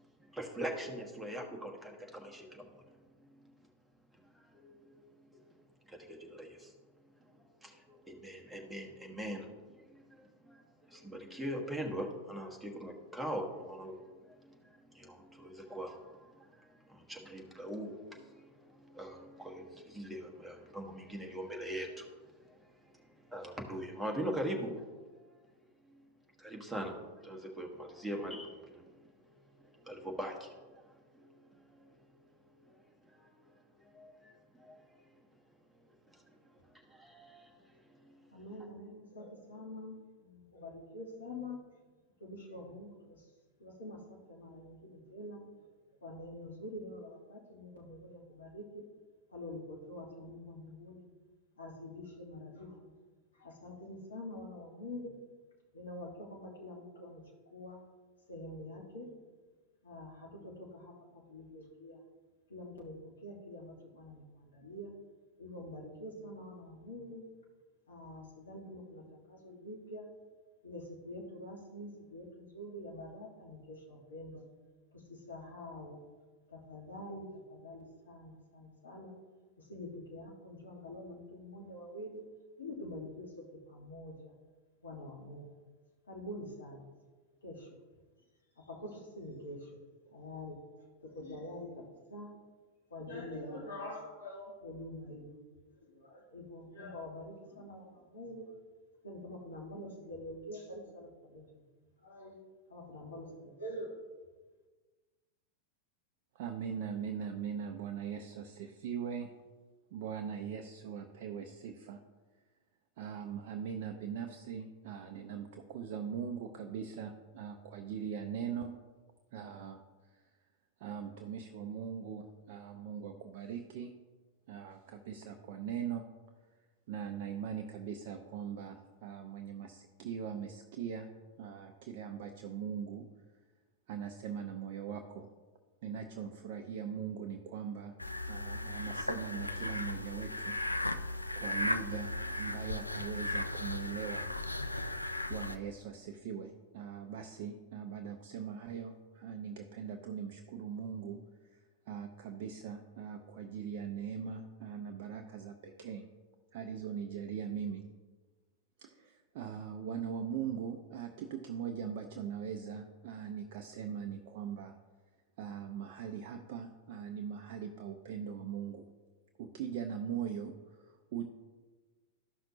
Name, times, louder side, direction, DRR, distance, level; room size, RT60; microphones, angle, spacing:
voice 1, 0.3-2.8 4.5-5.0 5.3-5.4 5.9-6.7 7.2-9.5 9.9-22.9 23.2-24.8 25.1-25.3 25.9-26.0 26.4-29.1 29.7-30.8 31.1-32.0 32.5-33.4 33.9-35.1 36.1-36.2 36.7-38.2, equal, ahead, -1 dB, 1.3 m, -43 dB
voice 2, 38.3-41.6 42.2-43.3 43.6-48.8 49.3-51.1 51.6-52.9 53.3-55.1 55.7-57.2 57.5-57.8 58.3-59.1 59.8-62.0 62.5-64.9 65.4-67.2 67.9-70.1 70.6-74.4 74.9-76.0 76.5-79.1 79.6-82.2 82.6-84.3 84.8-85.5 86.1-86.9 87.4-87.8 88.6-89.8 90.1-92.3 92.9-95.3 95.7-98.6 99.0-101.7 102.0-104.0, left 1 dB, 70° left, 0 dB, 1.5 m, -46 dB
voice 3, 106.3-109.3 109.9-112.0 113.0-118.7 119.3-119.8 120.0-120.2 120.8-123.9 124.5-126.0 126.9-131.1 131.4-133.1 133.9-135.3 135.8-137.9 138.3-140.5 141.3-144.2 145.3-156.1 156.5-157.8 158.8-164.7 165.4-168.9 169.4-171.2, right 8 dB, 50° right, 5 dB, 0.5 m, -41 dB
sound 1, 138.0-145.6, left 2 dB, 85° left, 0.4 m, -36 dB
13.0 x 5.8 x 2.8 m, 1.4 s
figure-of-eight pair, 90°, 0 cm